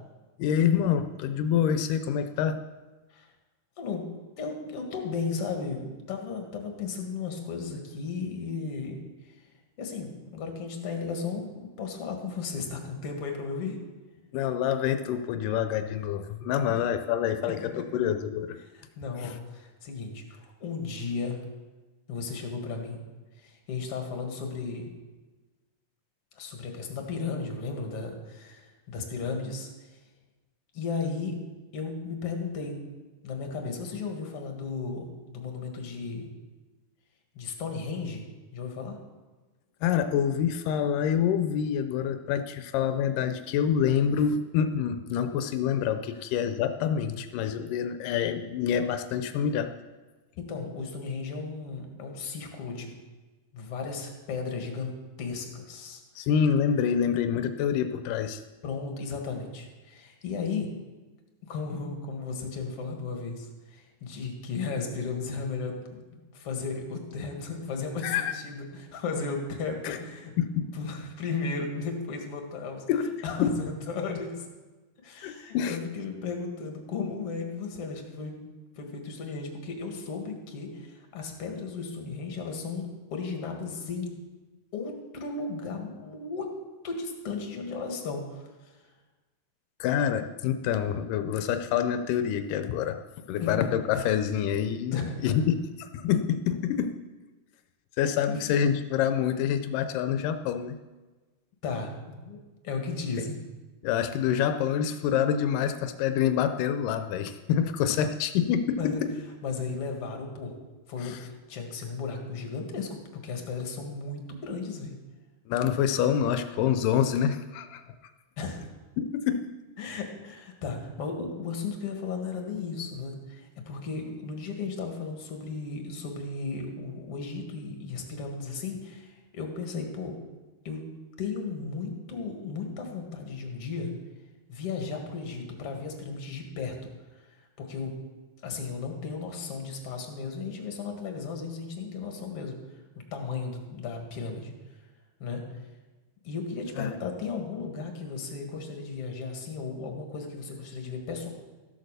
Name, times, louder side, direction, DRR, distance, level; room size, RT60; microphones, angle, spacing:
voice 1, 0.4-2.6 14.3-18.6 19.2-19.4 39.8-49.7 56.2-58.4 68.0-68.3 69.8-70.0 70.4-70.7 72.9-73.1 73.4-73.6 75.2-75.8 89.8-93.0 93.3-95.6 95.9-96.9 98.0-100.8 103.2-103.3 103.8-109.1 111.0-111.2 115.5-117.8 119.0-119.5 146.8-146.9, left 8 dB, 85° left, 9 dB, 2.2 m, -27 dB
voice 2, 4.4-9.4 9.8-13.8 16.7-16.8 17.6-17.8 18.7-21.4 22.1-23.0 23.4-24.9 26.4-30.0 30.7-31.4 31.7-32.8 33.2-36.3 37.4-38.3 38.5-39.0 50.4-52.9 53.5-54.9 55.2-56.3 58.6-60.7 61.5-65.8 66.1-72.9 73.2-74.5 75.0-78.5 78.8-84.1 84.7-86.5 86.8-88.8 93.4-93.5 94.9-95.4 98.3-98.6 101.6-102.4 102.6-103.4 108.0-108.1 108.8-109.0 109.4-110.5 110.9-114.9 118.4-118.7 119.8-130.2 130.6-130.8 131.2-133.9 134.5-136.7 137.2-137.9 138.4-142.8 143.1-144.8 145.2-145.4 146.2-151.3, left 4 dB, 50° left, 3 dB, 2.4 m, -35 dB
13.5 x 8.1 x 6.6 m, 1.2 s
omnidirectional pair, 3.7 m